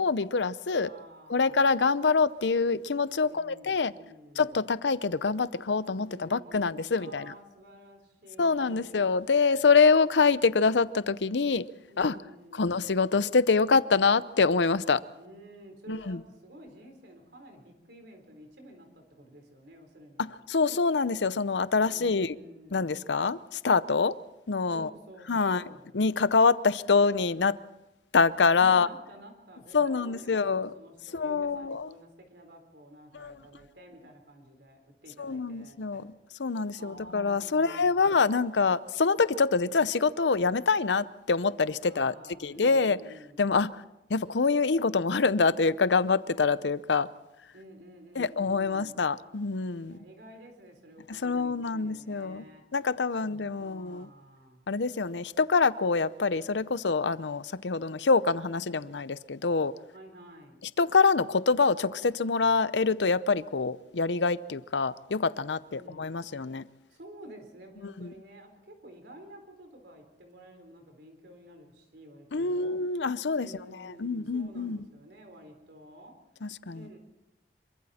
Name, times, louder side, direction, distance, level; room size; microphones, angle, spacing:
voice 1, 0.0-0.9 1.3-3.9 4.4-7.3 8.4-11.7 12.0-12.2 12.5-15.0 15.9-16.2 20.2-22.4 22.7-24.2 24.5-24.9 25.3-25.6 25.9-27.6 28.1-28.9 29.7-30.7 31.1-31.9 33.1-33.4 35.2-36.1 36.4-42.1 42.4-43.0 43.4-43.7 44.1-47.1 48.2-50.0 51.1-52.5 52.7-54.1 54.7-59.7 60.8-66.6 68.0-68.1 72.3-73.5 73.8-74.8 76.4-76.8, left 4 dB, 90° left, 0.7 m, -25 dB
voice 2, 0.8-1.7 3.1-4.6 6.1-9.0 11.9-12.8 15.2-20.4 21.8-23.1 24.7-26.0 28.5-36.1 36.8-38.1 41.8-43.5 47.5-49.0 49.8-52.6 53.2-54.6 59.8-60.6 65.7-66.1 66.9-72.8 73.4-76.1 76.7-77.0, right 1 dB, 65° right, 4.0 m, -51 dB
26.5 x 24.0 x 4.3 m
head